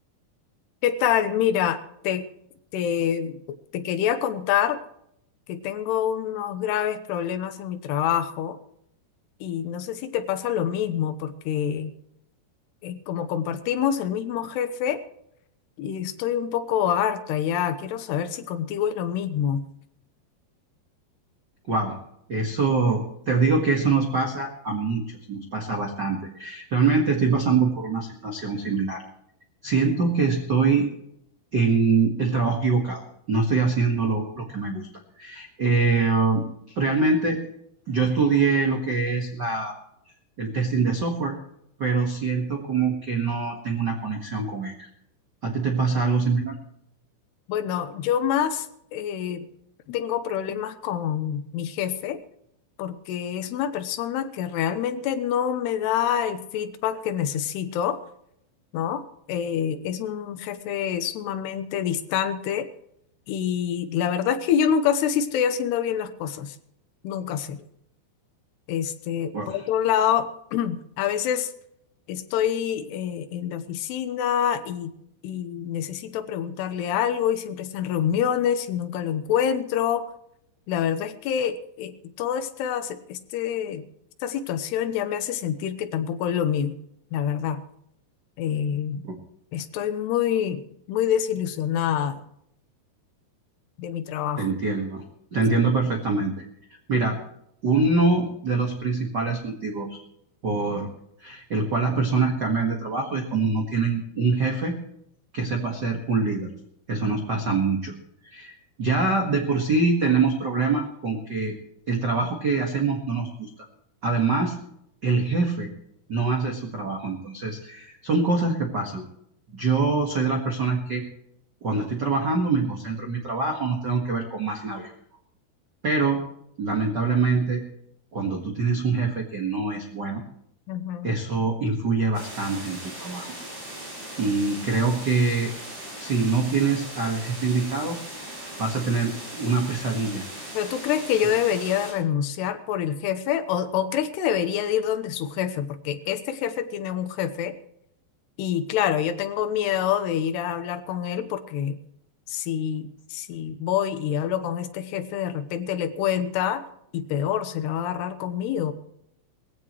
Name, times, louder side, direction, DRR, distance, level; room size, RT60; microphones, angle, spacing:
voice 1, 0.8-2.3 2.7-4.8 5.5-8.6 9.4-11.9 12.8-15.0 15.8-19.6 47.5-49.5 49.9-52.2 52.8-58.0 58.7-59.0 59.3-62.7 63.3-66.6 67.0-67.6 68.7-71.5 72.1-74.9 75.2-80.1 80.7-81.9 82.2-83.8 84.2-86.8 87.1-87.6 88.4-89.0 89.5-90.6 90.9-92.2 93.8-94.5 130.7-131.1 140.5-147.6 148.4-151.8 152.3-156.6 156.9-158.7, left 9 dB, 80° left, 10 dB, 3.0 m, -26 dB
voice 2, 21.7-22.0 22.3-29.0 29.6-30.9 31.5-33.0 33.3-34.9 35.1-36.4 36.7-37.4 37.9-39.7 40.4-41.4 41.8-44.9 45.4-46.5 69.3-69.6 89.0-89.2 94.4-95.0 95.3-96.4 96.9-97.2 97.6-100.0 100.4-100.9 101.2-104.7 105.3-106.5 106.9-107.9 108.2-111.5 111.9-113.5 114.0-114.6 115.0-115.7 116.1-119.0 119.5-121.0 121.6-124.9 125.8-126.2 126.6-127.6 128.1-130.2 131.0-133.3 134.2-135.5 136.0-138.0 138.5-140.2, right 4 dB, 75° right, 2 dB, 0.9 m, -24 dB
sound 1, 132.1-141.9, right 1 dB, 25° right, 7.0 m, -39 dB
20.0 x 15.5 x 3.2 m, 0.74 s
omnidirectional pair, 4.9 m